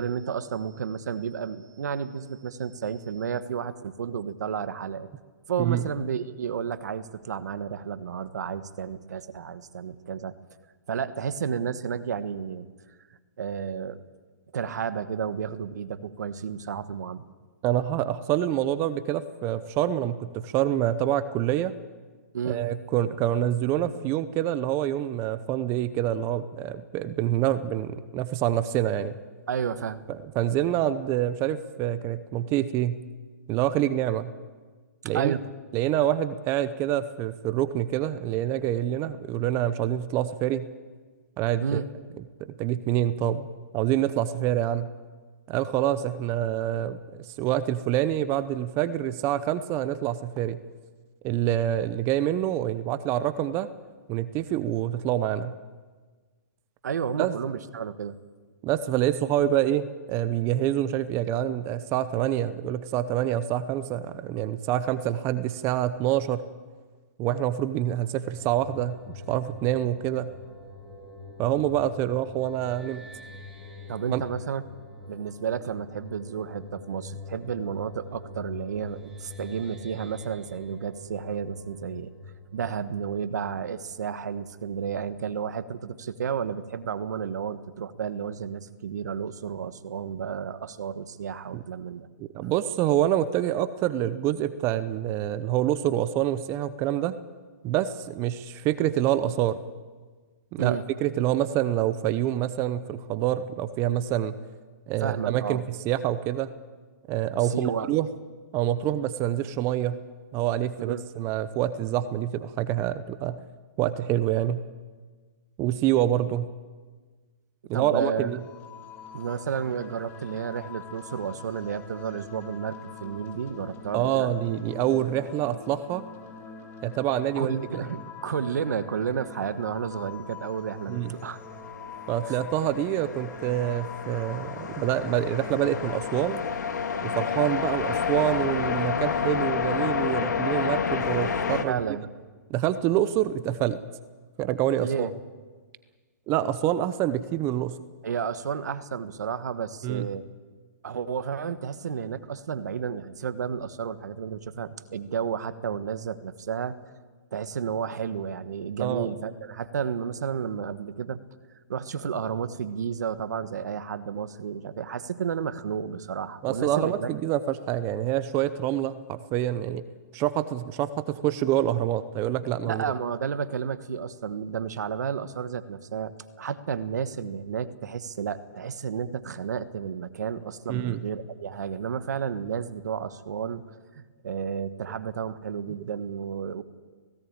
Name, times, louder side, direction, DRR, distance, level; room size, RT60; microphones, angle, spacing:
voice 1, 0.0-5.1 5.5-10.4 10.9-12.7 13.4-14.0 14.5-17.2 22.3-22.6 29.5-30.1 35.0-35.4 41.6-41.8 56.8-58.2 73.9-74.6 75.0-82.1 82.5-92.1 100.6-100.8 105.0-105.6 107.4-108.0 110.8-111.0 117.7-118.3 119.1-124.3 127.4-131.4 132.2-132.4 141.6-142.1 144.8-145.1 148.0-150.3 150.8-156.8 157.3-161.2 161.7-167.1 172.6-183.6 183.9-186.6, right 7 dB, 75° right, 12 dB, 1.3 m, -31 dB
voice 2, 17.6-21.7 22.4-29.2 30.3-33.0 33.5-34.3 35.0-35.4 35.7-40.7 41.4-41.8 42.6-43.5 43.7-44.9 45.5-50.6 51.2-53.7 54.1-55.5 57.2-57.3 58.6-66.4 67.2-70.3 71.4-73.1 74.1-74.2 91.5-91.6 92.2-97.2 97.6-99.6 100.5-104.3 104.9-106.5 107.1-108.1 108.5-110.0 110.3-113.4 113.8-114.6 115.6-116.5 117.7-118.4 123.9-126.0 126.8-127.9 130.9-131.1 132.1-136.4 137.0-142.0 142.5-143.8 144.4-145.1 146.3-147.7 149.8-150.1 158.8-159.1 166.4-169.8 170.1-172.8 180.7-181.1, right 12 dB, 30° right, 13 dB, 0.8 m, -26 dB
sound 1, 68.4-83.8, left 2 dB, 5° right, 2.6 m, -44 dB
sound 2, 118.3-136.4, left 4 dB, 25° left, 2.6 m, -44 dB
sound 3, 131.5-141.6, left 6 dB, 80° left, 1.9 m, -29 dB
17.5 x 17.5 x 8.8 m, 1.4 s
hypercardioid pair, 140°, 9 cm